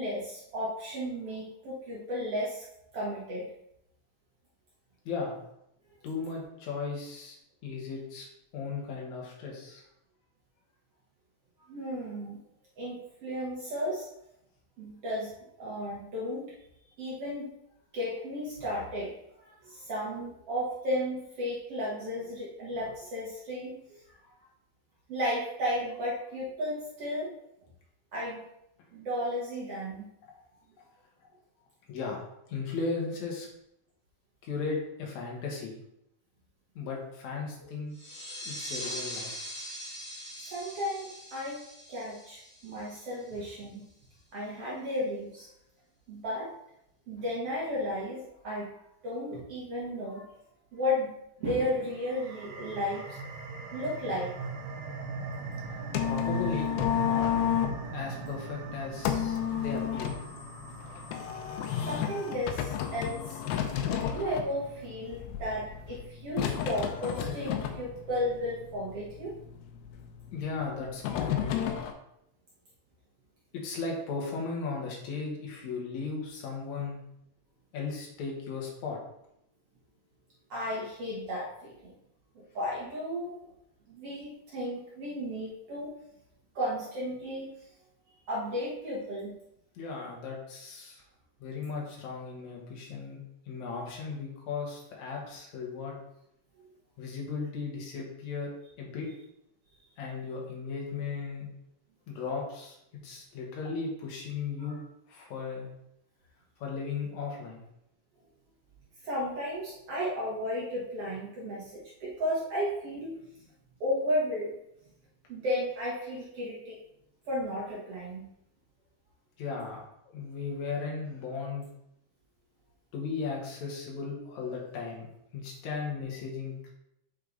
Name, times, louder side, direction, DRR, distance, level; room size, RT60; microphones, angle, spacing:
voice 1, 0.0-2.6 2.9-3.5 11.7-12.4 12.8-14.1 14.8-15.3 15.6-16.5 17.0-17.5 17.9-24.2 25.1-27.3 28.1-28.4 28.9-30.1 37.6-37.7 40.5-41.6 41.9-43.8 44.3-45.5 46.1-46.5 47.1-48.7 49.0-50.2 50.7-51.1 51.4-53.2 53.7-54.3 61.8-63.4 63.8-69.3 80.5-81.9 82.5-83.5 83.9-85.9 86.5-87.5 88.3-89.3 104.6-104.7 109.0-113.5 113.8-114.5 115.3-116.8 117.3-118.2, left 1 dB, 55° right, -5 dB, 1.8 m, -34 dB
voice 2, 6.0-7.4 7.6-8.3 8.5-9.8 31.9-32.2 32.5-33.5 34.4-35.8 36.8-37.9 38.4-39.5 56.0-56.7 57.0-57.3 57.9-60.2 70.3-71.8 73.5-77.0 77.7-79.0 89.7-91.0 91.4-93.2 93.5-96.0 97.0-98.5 98.8-99.1 100.0-101.5 102.1-102.8 103.0-104.8 105.1-105.7 106.6-107.6 119.4-119.8 120.1-121.7 122.9-125.1 125.3-126.7, left 4 dB, 55° left, -2 dB, 2.7 m, -36 dB
sound 1, 37.9-43.3, equal, 35° left, 3.9 m, -41 dB
sound 2, 51.9-63.1, right 4 dB, 80° right, 3.1 m, -40 dB
sound 3, 55.5-71.9, left 10 dB, 85° left, 2.6 m, -33 dB
8.5 x 4.6 x 4.0 m, 0.80 s
omnidirectional pair, 4.3 m